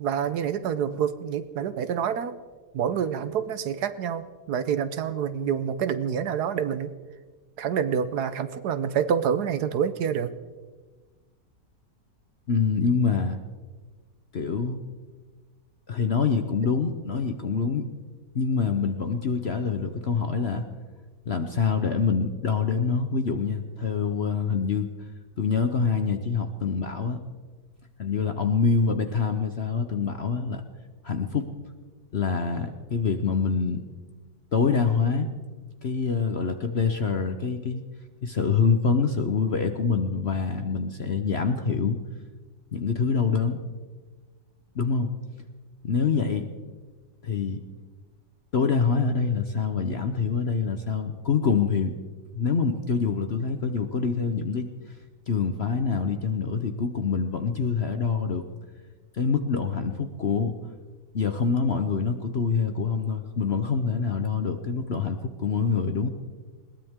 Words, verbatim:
Và như nãy tôi được vượt như mà lúc nãy tôi nói đó, mỗi người là hạnh phúc nó sẽ khác nhau. Vậy thì làm sao mình dùng một cái định nghĩa nào đó để mình khẳng định được là hạnh phúc là mình phải tuân thủ cái này tuân thủ cái kia được? Ừ, nhưng mà kiểu thì nói gì cũng đúng, nói gì cũng đúng, nhưng mà mình vẫn chưa trả lời được cái câu hỏi là làm sao để mình đo đếm nó. Ví dụ nha, theo uh, hình như tôi nhớ có hai nhà triết học từng bảo á, hình như là ông Mill và Bentham hay sao á, từng bảo á, là hạnh phúc là cái việc mà mình tối đa hóa cái uh, gọi là cái pleasure, cái cái cái sự hưng phấn, sự vui vẻ của mình, và mình sẽ giảm thiểu những cái thứ đau đớn, đúng không? Nếu vậy thì tối đa hóa ở đây là sao và giảm thiểu ở đây là sao? Cuối cùng thì nếu mà cho dù là tôi thấy có dù có đi theo những cái trường phái nào đi chăng nữa thì cuối cùng mình vẫn chưa thể đo được cái mức độ hạnh phúc của, giờ không nói mọi người, nó của tôi hay là của ông thôi, mình vẫn không thể nào đo được cái mức độ hạnh phúc của mỗi người, đúng?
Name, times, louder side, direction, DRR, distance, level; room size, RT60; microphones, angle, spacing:
voice 1, 0.0-2.3 2.7-6.9 7.6-10.3 46.2-46.3, right 8 dB, 70° right, 12 dB, 1.2 m, -27 dB
voice 2, 12.5-13.4 14.3-14.8 15.9-17.9 18.3-20.6 21.3-24.9 25.4-27.2 28.0-30.6 31.0-31.5 32.1-33.8 34.5-35.3 35.8-37.8 38.2-42.0 42.7-43.6 44.7-45.1 45.8-46.4 47.2-47.6 48.5-51.9 52.3-54.7 55.3-58.4 59.1-60.6 61.1-66.1, left 5 dB, 50° left, 7 dB, 0.9 m, -25 dB
21.0 x 18.5 x 3.6 m, 1.3 s
omnidirectional pair, 1.9 m